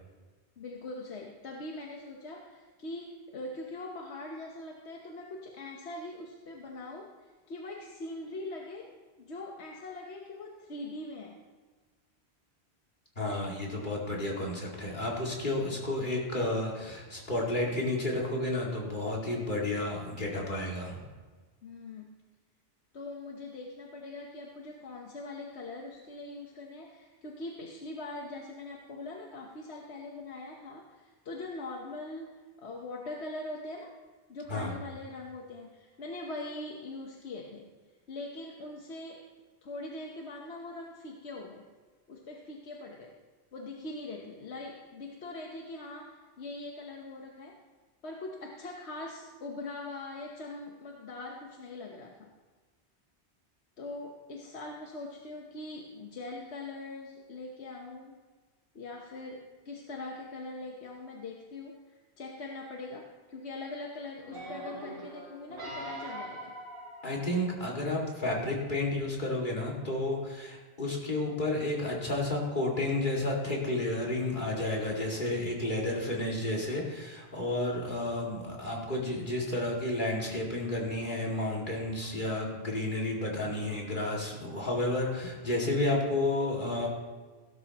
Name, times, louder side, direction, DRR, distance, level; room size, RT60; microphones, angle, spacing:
voice 1, 0.6-8.9 9.2-11.4 21.6-22.2 22.9-33.9 34.3-37.7 38.1-39.2 39.6-41.7 42.1-43.2 43.5-47.6 48.0-52.3 53.8-58.2 58.7-66.5, left 2 dB, 80° left, 0 dB, 1.4 m, -42 dB
voice 2, 13.2-21.0 34.5-34.7 67.0-86.9, left 2 dB, 45° left, -2 dB, 2.5 m, -31 dB
sound 1, 64.2-67.7 68.4-68.5, right 1 dB, 60° right, 3.4 m, -42 dB
17.0 x 12.0 x 3.0 m, 1.4 s
omnidirectional pair, 1.1 m